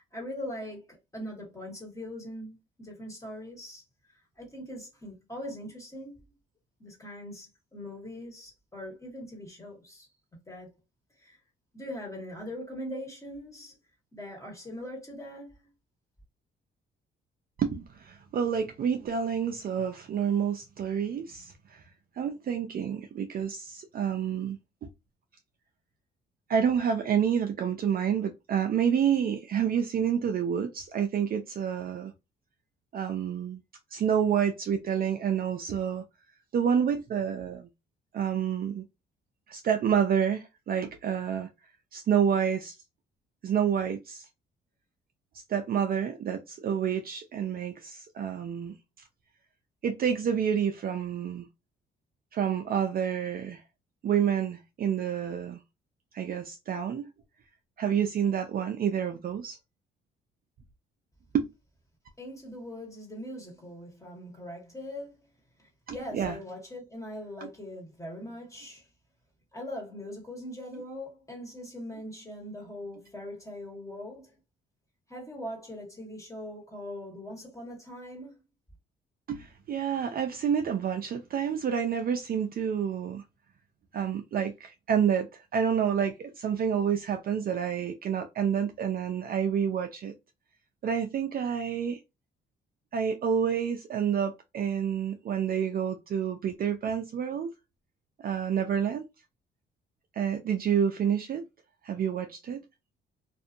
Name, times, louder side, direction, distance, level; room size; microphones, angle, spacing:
voice 1, 0.1-3.8 4.1-6.2 6.8-10.1 10.5-10.7 11.2-11.4 11.7-13.8 14.1-15.7 62.2-65.3 65.6-68.9 69.5-74.3 75.1-78.4, left 1 dB, 15° left, 1.5 m, -41 dB
voice 2, 17.6-21.8 22.1-24.9 26.5-32.1 32.9-33.6 33.9-36.0 36.5-37.7 38.1-38.8 39.5-41.5 41.9-42.8 43.4-44.3 45.3-48.7 49.8-51.5 52.3-53.6 54.0-55.6 56.1-57.1 57.8-59.6 61.3-61.5 65.9-66.4 79.3-83.2 83.9-90.1 90.8-92.0 92.9-97.5 98.2-99.0 100.2-101.4 101.8-102.6, right 8 dB, 50° right, 0.5 m, -28 dB
2.6 x 2.5 x 2.5 m
cardioid pair, 90°, 20 cm